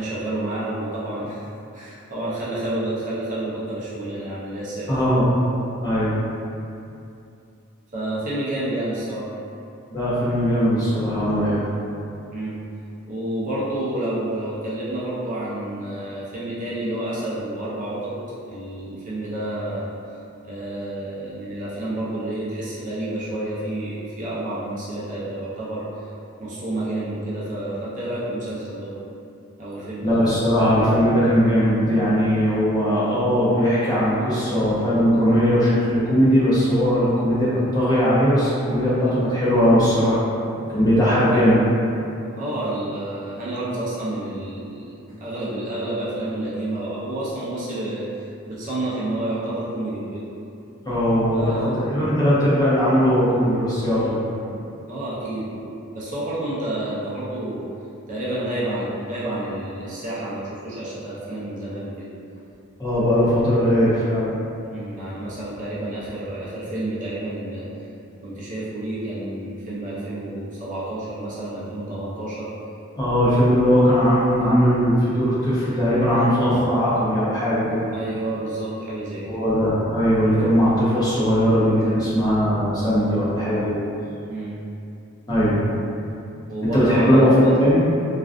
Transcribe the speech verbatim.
شغّاله معاهم وطبعًا طبعًا خلّى خاله د خلّى خاله يبطّل الشغلانة يعني اللي هي السواقة دي. آه، أيوه. ففيلم جامد يعني الصراحة. لأ فيلم جامد الصراحة أنا باحبه. إمم. وبرضه لو لو اتكلّمنا برضه عن فيلم تاني اللي هو أسد وأربع قطط، الفيلم ده آآ من الأفلام برضه اللي هي تحس غريبة شوية، في في أربع ممثلين تق يعتبر نُصّهم أجانب وكده، ف فأنت إيه رأيك في المسلسل ده أو الفيلم لأ ده؟ الصراحة الفيلم ده كان جامد، يعني هو آه بيحكي عن قصة فعلًا درامية وشكل كوميدي، بس هو الكوميديا كانت طاغية عليه، بس الكوميديا بتاعته كانت حلوة أوي الصراحة، كان بيضحّك جامد. آه، ال هاني رمزي أصلًا من ال أغلب ال أغلب أفلامه القديمة هو أصلًا ممثل بتصنّف إن هو يعتبر كوميدي وكده. آه، هو ت ف تقريبًا تلات أرباع اللي عمله هو كوميدي بس يعتبر. آه أكيد. بس هو برضه أنت أنت برضه تقريبًا غايب عن غايب عن ال الساحة، ما بتشوفلوش أش أفلام من زمان وكده. آه، بقى له فترة غايب فعلًا. إمم، يعني مثلًا تقريبًا آخر آخر فيلم تقريبًا كنت شايفه ليه كان فيلم ألفين وسبعتاشر مثلًا، ألفين وتمنتاشر. آه، الفيلم اللي هو كان عامل عامل فيه دور طفل تقريبًا عنده تأخُّر عقلي أو حاجة كده. أيوه بالضبط، حاجة زي كده. هو ده، أيوه، اللي كان مع الطفلة الصغيّرة دي اللي كان اسمها ساندي والّا حاجة كده. إمم. أيوه. أنت وبرضه بتحب له عمل أفلام تاني؟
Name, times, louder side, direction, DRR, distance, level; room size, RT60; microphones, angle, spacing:
voice 1, 0.0-1.4 1.7-5.0 7.9-9.3 12.3-12.6 13.1-18.1 18.5-19.9 20.4-25.9 26.4-29.0 29.6-30.2 42.4-50.3 51.3-51.9 54.9-57.7 58.1-62.1 64.7-67.7 68.2-72.5 77.9-79.4 84.3-84.5 86.5-87.6, right 1 dB, 35° right, -9 dB, 0.5 m, -29 dB
voice 2, 4.9-5.3 5.8-6.1 9.9-11.6 30.0-40.2 40.7-41.6 50.9-54.3 62.8-64.4 73.0-77.9 79.3-83.8 85.3-85.6 86.7-87.8, equal, 20° left, -10 dB, 0.5 m, -19 dB
2.5 x 2.2 x 2.4 m, 2.6 s
head